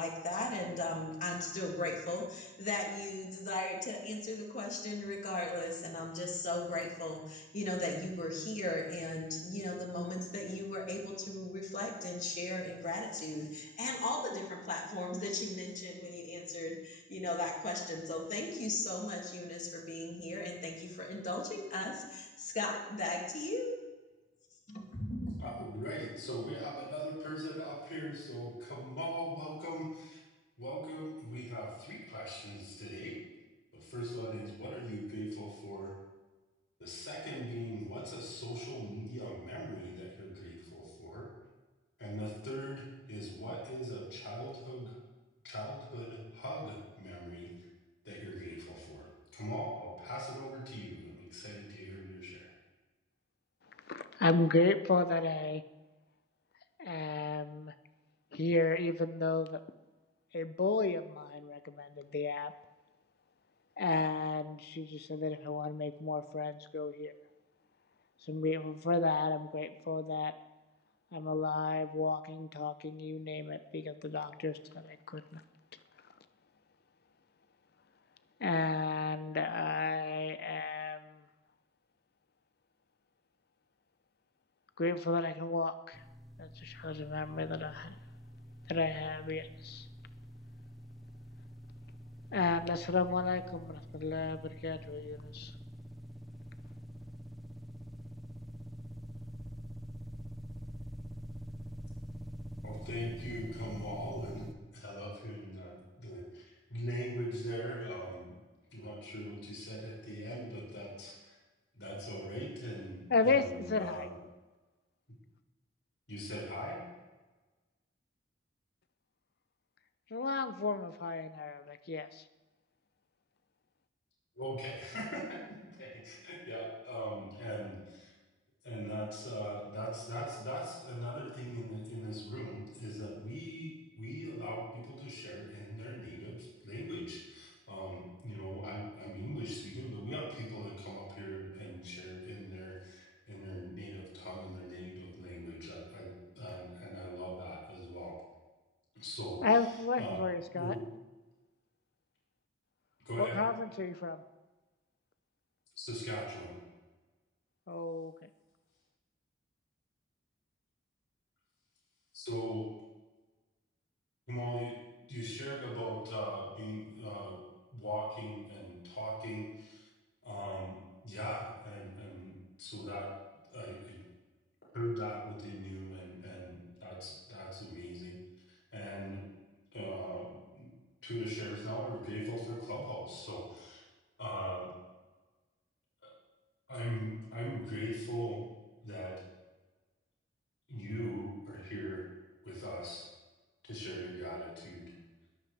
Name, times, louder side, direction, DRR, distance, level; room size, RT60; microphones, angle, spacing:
voice 1, 0.0-23.8 24.7-25.4, left 2 dB, 45° left, 0 dB, 2.6 m, -37 dB
voice 2, 25.4-30.2 30.6-33.2 33.7-35.9 36.8-41.3 42.0-45.0 45.4-47.7 48.0-52.5 102.6-106.4 106.7-108.3 108.7-111.4 111.7-114.2 116.1-116.8 124.4-125.4 125.7-128.1 128.6-148.1 148.9-149.4 150.0-150.2 150.5-150.7 153.0-153.4 155.8-156.5 162.1-162.7 164.3-164.8 165.1-167.4 167.7-169.9 170.2-170.7 171.0-172.3 172.6-173.1 173.5-174.0 174.7-178.2 178.5-179.2 179.7-180.7 181.0-183.8 184.2-184.7 186.0-186.1 186.7-188.5 188.8-189.2 190.7-192.0 192.4-193.1 193.6-194.9, equal, 90° left, -3 dB, 6.6 m, -41 dB
voice 3, 53.9-55.6 56.8-57.7 58.3-59.6 60.3-62.5 63.8-67.1 68.3-70.3 71.1-75.4 78.4-81.2 84.8-86.0 86.4-87.9 88.7-89.8 92.3-95.5 113.1-114.1 120.1-122.2 149.4-150.7 153.2-154.2 157.7-158.3, left 3 dB, 60° left, 12 dB, 0.7 m, -33 dB
sound 1, 85.9-104.5, equal, ahead, 0.9 m, -46 dB
21.5 x 13.5 x 3.5 m, 1.2 s
head